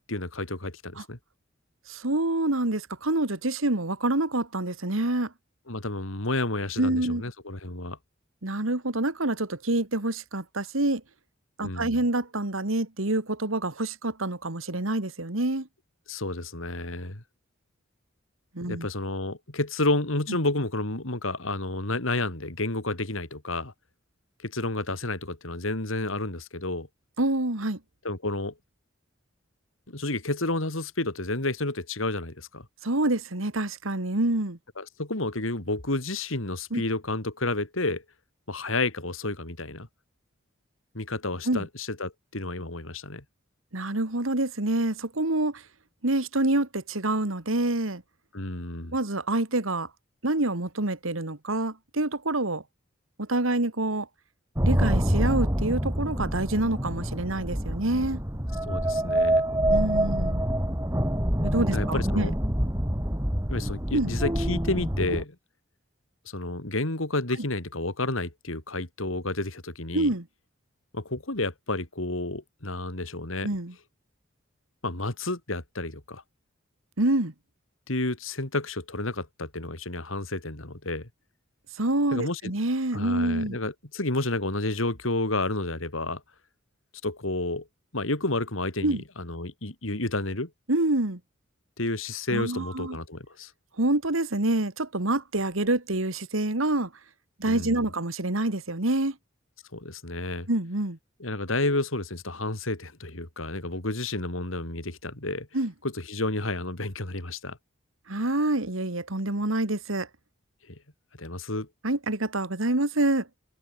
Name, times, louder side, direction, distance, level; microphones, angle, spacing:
voice 1, 0.1-1.2 5.7-8.0 11.6-12.0 16.1-17.2 18.7-23.7 24.4-26.9 28.0-28.5 29.9-32.7 34.8-38.0 38.5-39.9 40.9-43.2 48.3-49.0 58.7-59.4 61.7-62.3 63.5-65.3 66.3-70.1 70.9-73.5 74.8-76.2 77.9-81.1 82.1-82.5 82.9-86.2 87.0-87.7 87.9-90.5 91.8-93.5 97.5-97.8 99.7-100.5 101.2-105.5 105.8-107.6 110.7-110.8 111.2-111.7, left 2 dB, 80° left, 3.6 m, -30 dB
voice 2, 1.9-5.3 6.8-7.2 8.4-11.0 11.6-15.7 18.5-18.9 27.2-27.8 32.8-34.6 36.7-36.8 41.5-41.7 43.7-45.6 46.0-48.0 48.9-49.9 50.2-52.6 53.2-54.1 54.6-58.2 59.7-60.4 61.4-62.3 63.9-64.1 69.9-70.3 73.4-73.7 77.0-77.3 81.8-83.6 88.8-89.0 90.7-91.2 92.3-93.0 93.8-96.9 97.4-99.1 100.5-101.0 105.5-105.7 108.1-110.1 111.8-113.3, right 2 dB, 85° right, 2.4 m, -27 dB
sound 1, 54.6-65.2, right 1 dB, 15° right, 4.7 m, -26 dB
head